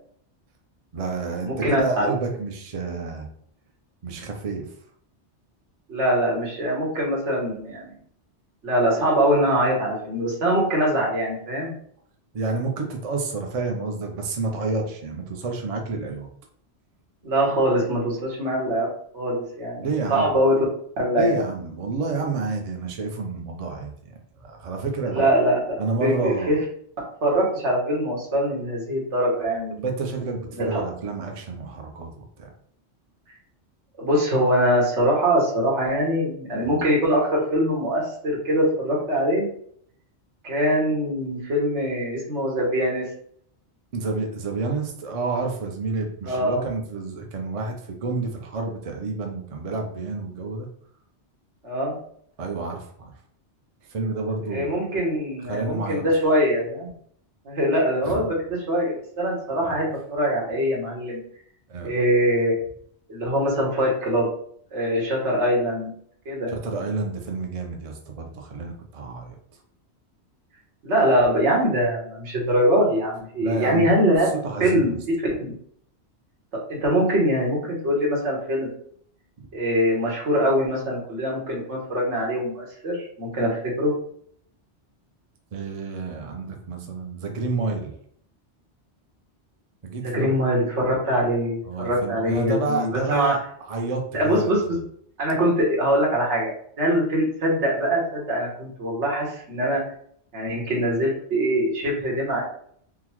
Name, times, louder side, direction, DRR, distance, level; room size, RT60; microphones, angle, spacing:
voice 1, 0.9-3.3 4.0-4.7 12.3-16.3 19.8-20.3 21.2-23.9 24.4-25.3 25.8-26.6 29.7-32.5 36.6-36.8 43.9-50.7 52.4-53.1 53.9-54.7 55.4-56.0 58.0-58.2 59.6-59.7 61.7-61.9 66.5-69.4 73.4-73.9 74.2-75.0 85.5-87.9 89.8-90.3 91.6-93.4 93.7-94.8, right 3 dB, 45° right, 2 dB, 0.5 m, -29 dB
voice 2, 1.4-2.1 5.9-7.9 8.6-11.7 17.2-18.9 19.1-20.6 21.0-21.4 25.0-25.6 26.0-26.6 27.2-29.8 30.5-30.8 34.0-39.5 40.4-43.1 46.3-46.6 51.6-52.0 54.5-56.9 57.4-58.4 58.7-61.2 61.8-62.5 63.1-64.3 64.7-65.9 66.2-66.5 70.8-74.3 74.6-74.9 75.4-75.5 76.7-78.8 79.5-83.9 90.0-93.3 94.1-94.6 95.2-99.8 100.3-102.4, equal, 80° right, -3 dB, 1.5 m, -23 dB
3.8 x 2.1 x 3.0 m, 0.63 s
omnidirectional pair, 1.2 m